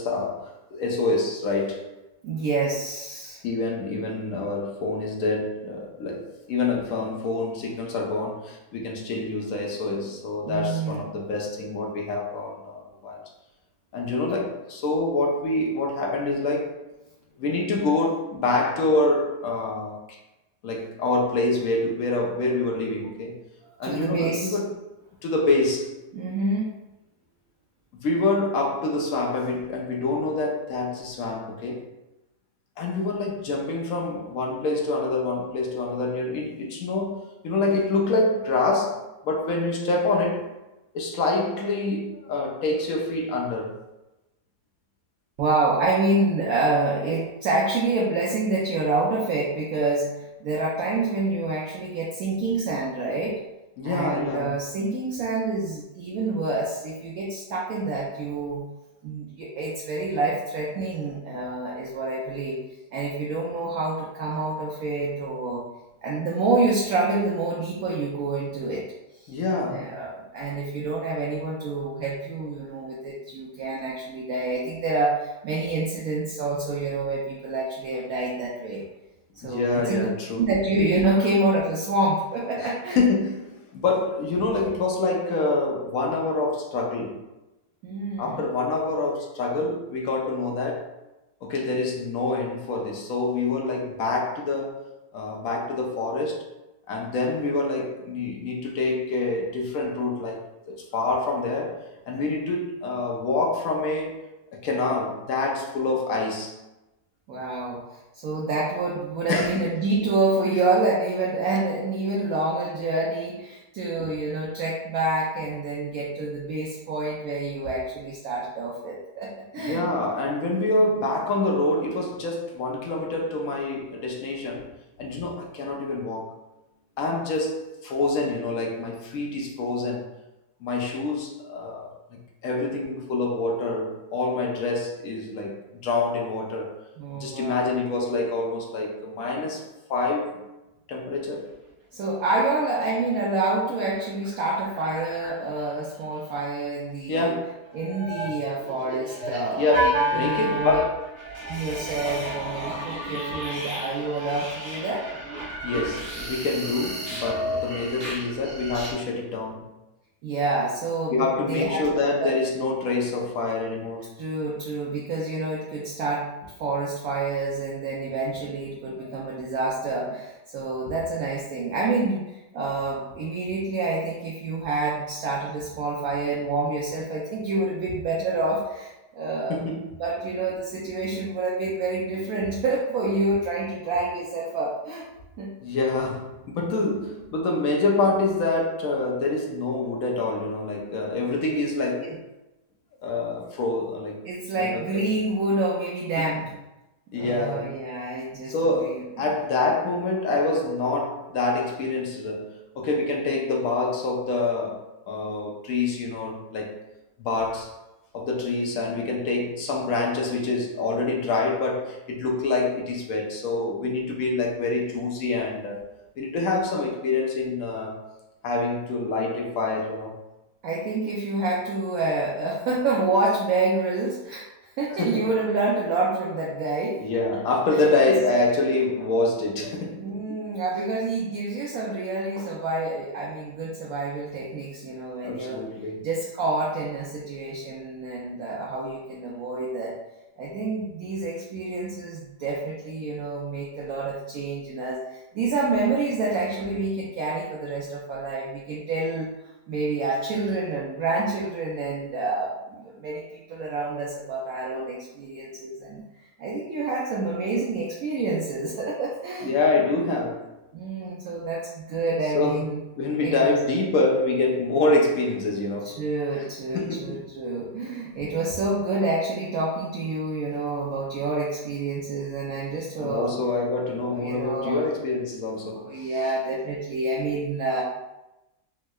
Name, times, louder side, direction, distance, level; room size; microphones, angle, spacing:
voice 1, 0.0-1.9 3.4-13.2 13.9-16.8 17.4-20.2 20.6-23.4 23.8-24.7 25.2-26.0 27.9-31.9 32.8-40.5 40.9-43.7 53.8-54.5 69.3-70.0 79.4-80.5 82.6-87.2 88.2-90.9 91.4-94.9 95.1-96.4 96.9-101.8 102.1-104.2 104.5-106.6 109.3-109.7 114.0-114.1 119.6-124.7 125.0-126.3 127.0-130.1 130.6-132.0 132.4-136.8 137.1-140.3 140.9-141.5 147.1-147.6 149.6-149.7 150.1-151.0 155.6-159.7 161.1-164.1 168.9-169.2 179.5-179.9 185.6-192.2 193.0-194.2 194.6-195.1 196.2-196.3 197.1-197.8 198.5-206.8 207.2-207.7 208.1-215.9 216.2-218.0 218.4-220.2 224.9-225.3 227.0-230.1 235.2-236.1 259.4-260.5 262.3-262.7 263.0-266.0 266.3-266.5 266.7-267.2 273.0-276.2, left 3 dB, 70° left, 0.9 m, -26 dB
voice 2, 2.2-3.4 10.4-11.1 23.8-24.6 26.1-26.7 45.4-53.4 53.8-58.7 59.0-62.6 62.9-65.6 66.0-68.8 69.2-69.3 69.7-78.8 79.4-80.1 80.4-83.0 87.8-88.4 107.3-119.9 137.0-137.7 141.9-147.3 147.7-149.6 150.1-150.8 151.4-155.0 160.2-161.9 162.2-162.3 164.1-166.3 166.6-179.7 180.0-185.0 185.4-185.5 192.0-192.2 194.2-196.5 197.1-199.0 220.6-224.5 224.8-227.1 227.7-228.2 230.0-235.6 236.0-240.0 240.4-249.3 249.7-256.0 256.4-259.5 260.7-262.8 263.2-263.5 265.8-273.4 274.0-274.9 275.7-277.8, right 3 dB, 70° right, 0.9 m, -27 dB
sound 1, 142.7-143.2 143.5-143.6 143.8-145.7 147.7-158.9, right 1 dB, 45° right, 0.7 m, -31 dB
4.4 x 2.1 x 2.3 m
omnidirectional pair, 1.8 m